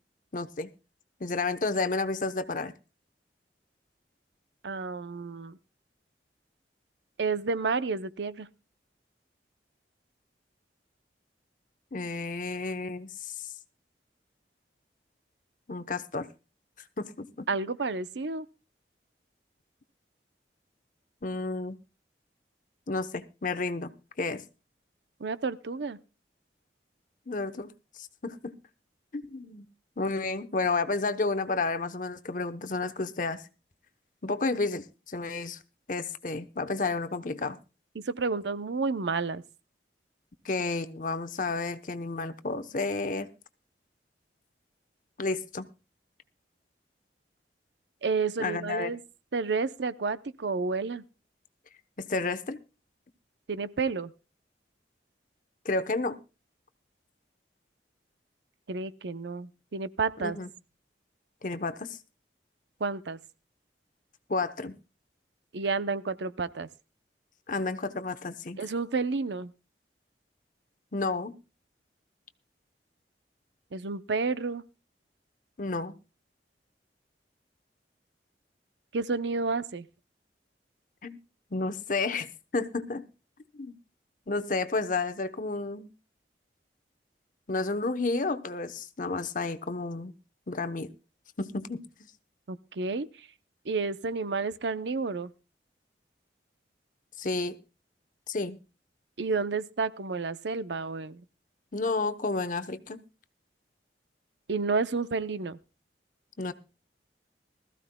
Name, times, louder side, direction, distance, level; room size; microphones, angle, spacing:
voice 1, 0.3-0.7 1.2-2.7 11.9-13.3 15.7-16.3 17.0-17.4 21.2-21.8 22.9-23.9 24.2-24.4 27.3-27.7 28.0-28.5 29.1-29.7 30.0-33.4 34.2-35.6 35.9-37.6 40.4-43.3 45.2-45.7 48.4-48.9 52.0-52.6 55.6-56.2 60.2-60.5 61.4-62.0 64.3-64.8 67.5-68.6 70.9-71.4 75.6-76.0 81.0-81.2 81.5-83.1 83.6-83.8 84.3-85.9 87.5-90.1 90.5-90.9 91.4-91.8 97.2-97.6 98.3-98.6 101.7-103.0 106.4-106.5, left 3 dB, 50° left, 0.9 m, -31 dB
voice 2, 4.6-5.6 7.2-8.5 17.5-18.5 25.2-26.0 37.9-39.4 48.0-49.0 49.3-51.0 53.5-54.1 58.7-60.4 62.8-63.2 65.5-66.7 68.6-69.5 73.7-74.6 78.9-79.9 92.5-93.3 93.6-95.3 99.2-101.2 104.5-105.6, right 4 dB, 80° right, 0.7 m, -30 dB
20.0 x 14.5 x 2.2 m
head